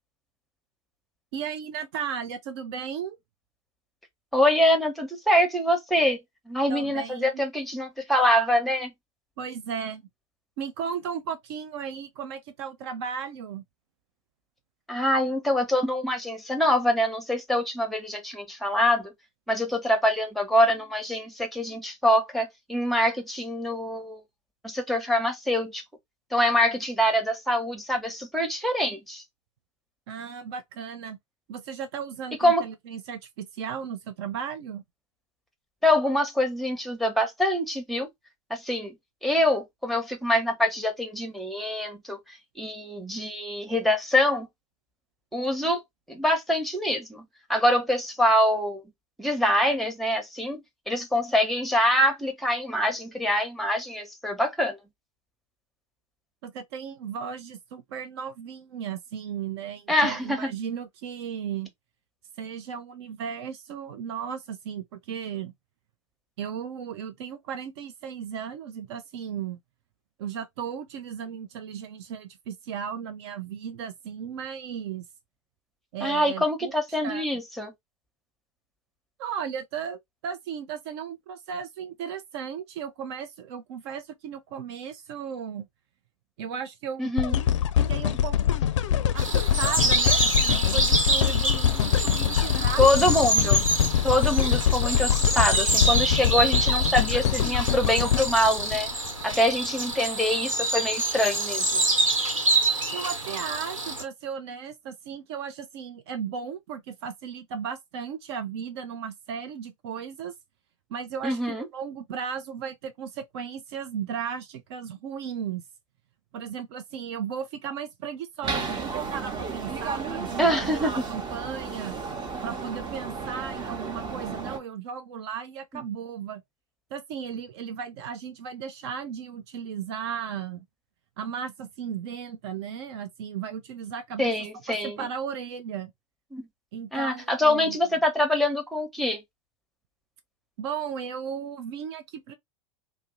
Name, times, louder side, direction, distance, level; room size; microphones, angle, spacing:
voice 1, 1.3-3.2 6.7-7.4 9.4-10.0 10.6-13.6 30.1-31.2 31.5-34.8 56.4-61.7 62.4-65.5 66.4-69.6 70.2-75.1 75.9-77.3 79.2-85.7 86.4-87.1 87.8-88.6 89.1-93.5 102.9-110.3 110.9-115.6 116.3-121.9 122.4-126.4 126.9-130.6 131.2-134.3 134.7-135.9 136.7-137.8 140.6-142.3, right 7 dB, 55° right, 0.5 m, -35 dB
voice 2, 4.3-6.2 6.5-8.9 14.9-19.1 19.5-24.2 24.6-25.8 26.3-29.2 32.4-32.6 35.8-38.1 38.5-38.9 39.2-44.5 45.3-45.8 46.1-48.8 49.2-54.8 59.9-60.5 76.0-77.7 87.0-87.4 92.8-93.6 94.0-98.9 99.2-101.8 111.2-111.7 120.4-120.9 134.2-135.1 136.3-136.5 136.9-139.2, left 1 dB, ahead, 0.9 m, -25 dB
sound 1, 87.2-99.4 99.9-100.0, left 10 dB, 65° left, 0.4 m, -24 dB
sound 2, 89.2-104.0, right 2 dB, 90° right, 1.0 m, -26 dB
sound 3, 118.4-124.6, right 4 dB, 25° right, 0.9 m, -33 dB
2.6 x 2.0 x 3.7 m
figure-of-eight pair, 85°, 17 cm